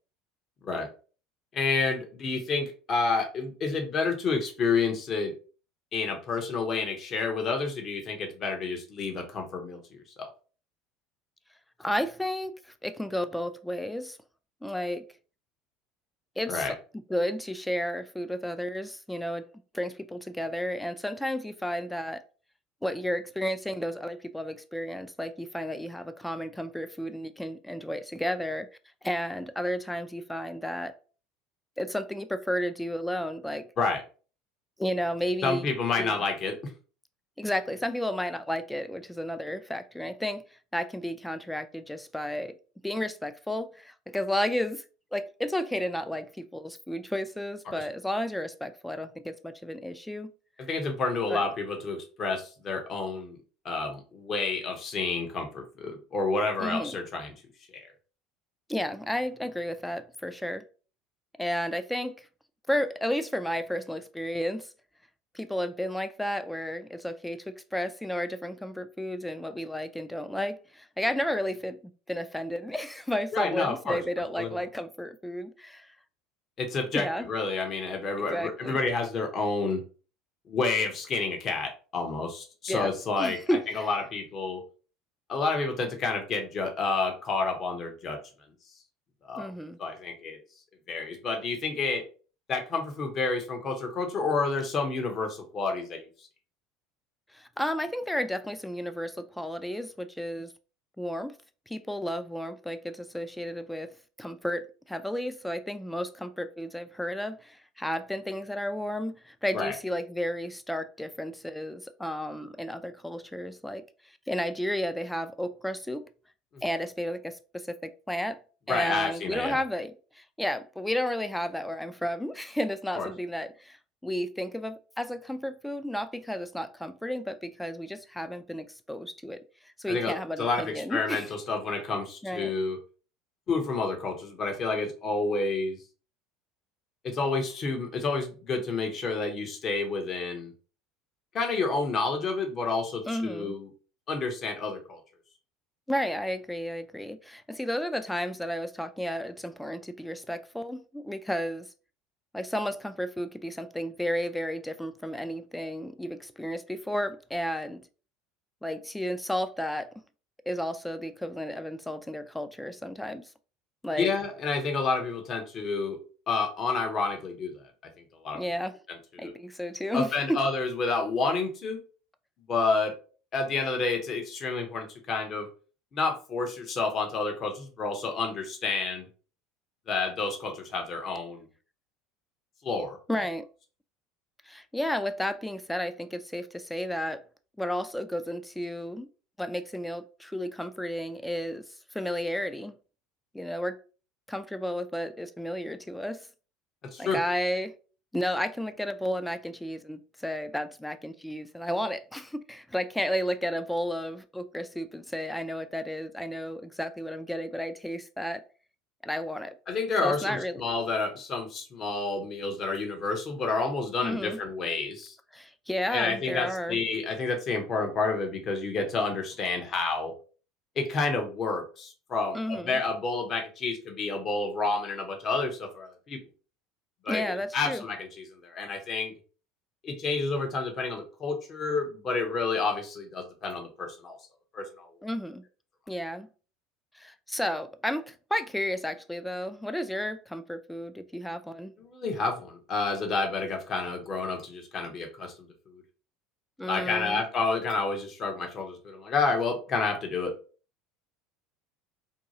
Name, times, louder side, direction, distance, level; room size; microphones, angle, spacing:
voice 1, 1.5-5.3 5.9-10.0 16.5-16.7 33.8-34.0 35.4-36.5 47.7-47.8 50.7-53.4 53.6-57.3 57.7-57.8 73.3-74.0 74.4-74.5 76.6-79.8 80.5-83.4 83.8-84.6 85.3-88.2 89.2-89.5 89.8-90.4 90.9-92.0 92.5-96.1 109.5-109.7 118.7-119.6 122.9-123.1 129.9-132.8 133.5-135.8 137.0-140.5 141.3-143.7 144.1-145.0 164.0-166.0 166.3-167.5 168.2-168.4 169.2-169.3 169.9-171.8 172.5-172.9 173.3-175.5 175.9-179.1 179.9-181.4 182.6-183.0 196.9-197.2 209.7-215.1 215.9-220.1 220.8-226.2 227.0-227.2 227.5-229.1 229.8-234.2 234.5-234.9 241.8-245.8 246.7-250.3, left 4 dB, 45° left, 0.8 m, -29 dB
voice 2, 11.8-14.2 14.6-15.0 16.4-16.8 17.1-19.4 19.7-22.2 22.8-28.7 29.0-30.9 31.8-33.7 34.8-35.7 36.0-36.1 37.4-42.6 42.8-44.8 45.1-50.3 51.3-51.4 56.6-56.9 58.7-60.6 61.4-62.3 62.7-64.7 65.3-71.8 72.1-75.9 76.9-77.3 78.2-78.8 82.7-82.9 83.2-83.9 89.4-89.8 97.3-100.5 101.0-101.3 101.7-103.9 104.2-113.8 114.3-116.0 116.6-118.4 118.7-123.8 124.0-131.3 132.2-132.5 143.1-143.5 145.9-151.7 152.3-157.8 158.6-159.9 160.5-163.3 163.8-164.1 168.3-168.7 169.2-170.4 183.1-183.5 184.5-187.2 187.6-189.1 189.4-191.6 191.9-192.7 193.3-193.8 194.3-196.3 197.0-197.7 198.1-208.4 209.0-209.6 210.0-210.6 214.0-214.4 215.3-216.8 222.3-222.8 227.1-227.8 235.0-235.4 235.9-236.3 236.9-241.7 246.6-247.2, equal, 5° left, 0.3 m, -32 dB
2.7 x 2.3 x 2.7 m
hypercardioid pair, 80°, 0 cm